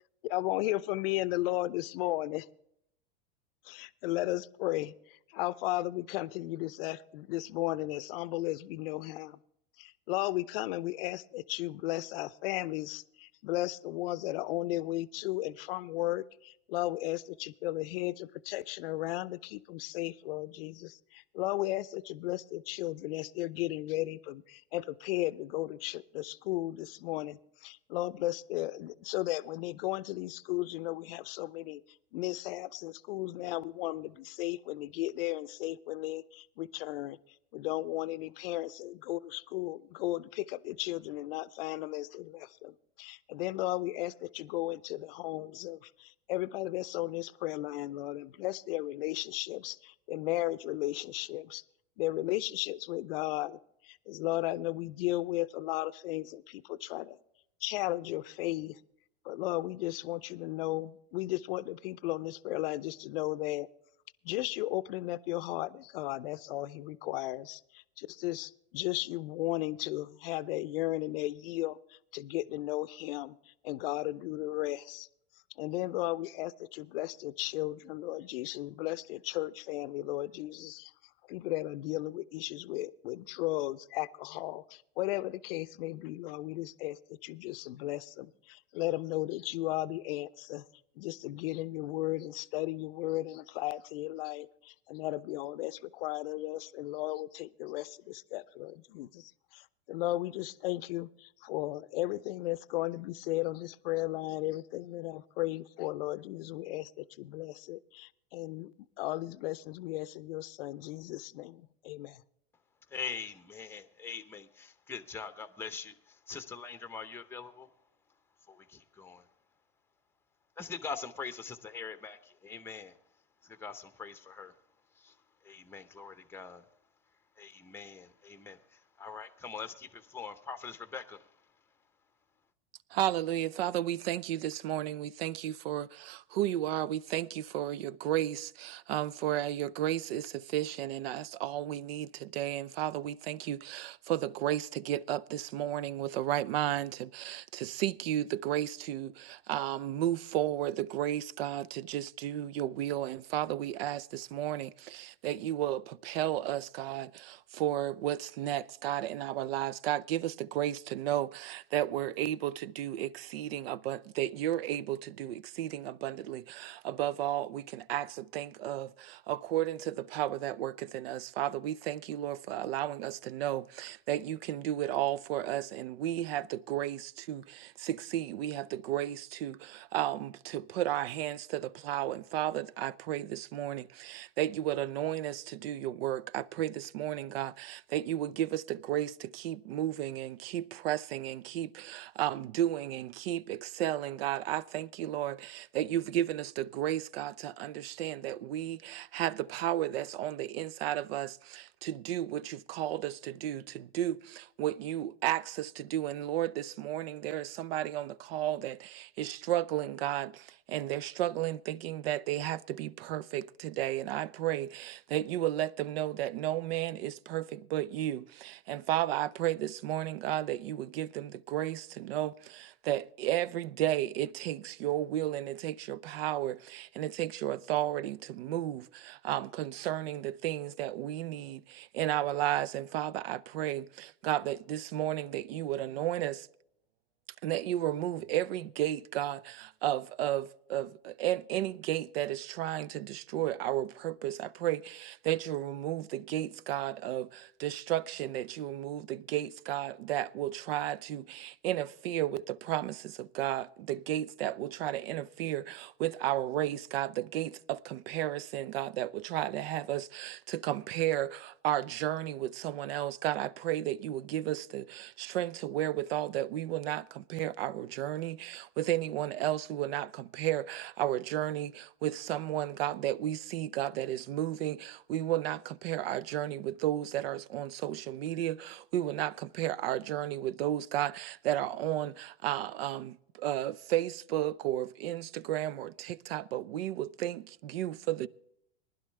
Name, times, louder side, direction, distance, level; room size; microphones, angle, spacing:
voice 1, 0.3-2.5 3.6-9.4 9.8-31.8 32.1-37.2 37.5-51.6 52.0-53.6 53.8-57.2 57.6-58.8 59.2-63.7 64.2-73.4 73.6-75.1 75.6-80.9 81.3-90.6 91.0-112.2, left 17 dB, 60° left, 0.6 m, -35 dB
voice 2, 112.9-117.7 118.5-119.3 120.6-123.0 123.4-124.6 124.9-126.7 127.4-131.5, left 5 dB, 5° left, 0.7 m, -43 dB
voice 3, 132.9-236.5 237.4-288.3, right 13 dB, 65° right, 0.6 m, -33 dB
19.5 x 11.5 x 3.3 m
hypercardioid pair, 110°, 32 cm